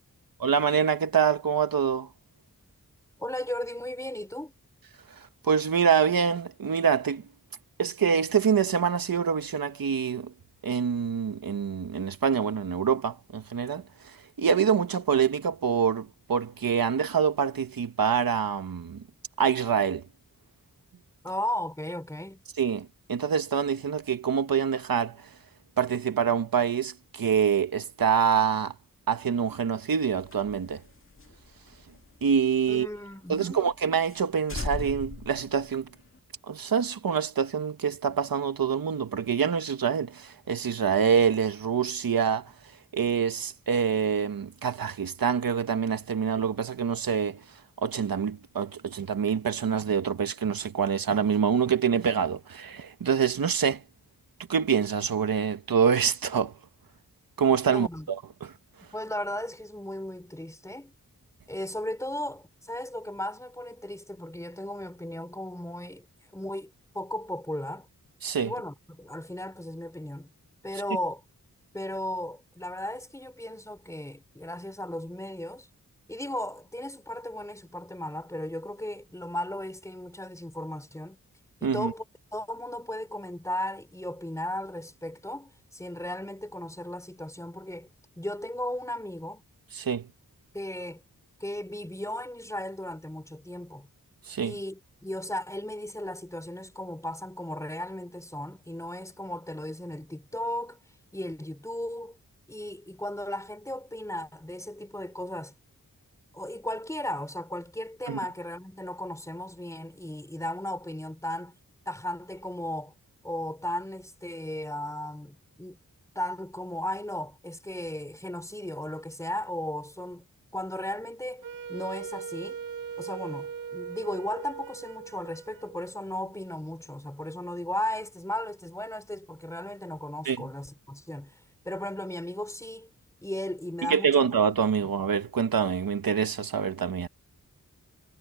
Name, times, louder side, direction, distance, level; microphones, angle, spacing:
voice 1, 0.4-2.1 5.2-7.2 7.8-10.3 10.6-19.0 19.4-20.0 22.6-25.3 25.8-28.7 29.1-30.8 32.2-32.9 33.3-35.9 36.5-42.5 42.9-47.4 47.8-53.8 54.5-56.5 57.4-58.2 68.2-68.5 81.6-81.9 89.7-90.1 94.3-94.6 108.1-108.2 130.2-130.5 133.8-137.1, right 7 dB, 90° right, 1.4 m, -26 dB
voice 2, 3.2-4.5 21.2-22.4 32.7-33.6 57.7-58.1 58.9-60.9 61.5-66.1 66.3-67.9 68.4-70.3 70.6-71.2 71.7-75.7 76.1-81.2 81.6-82.0 82.3-87.9 88.2-89.4 90.5-91.0 91.4-93.9 94.4-100.8 101.1-102.2 102.5-105.5 106.3-111.6 111.9-112.9 113.2-115.8 116.2-120.3 120.5-122.7 123.0-131.4 131.6-132.9 133.2-134.3 134.8-134.9, left 1 dB, 10° left, 3.8 m, -36 dB
sound 1, 30.2-33.0 33.3-33.4 33.7-33.8 34.1-34.2 34.5-36.2, left 3 dB, 40° left, 2.0 m, -39 dB
Wind instrument woodwind instrument, 121.4-126.4, right 6 dB, 65° right, 2.6 m, -40 dB
wide cardioid pair, 110°, 34 cm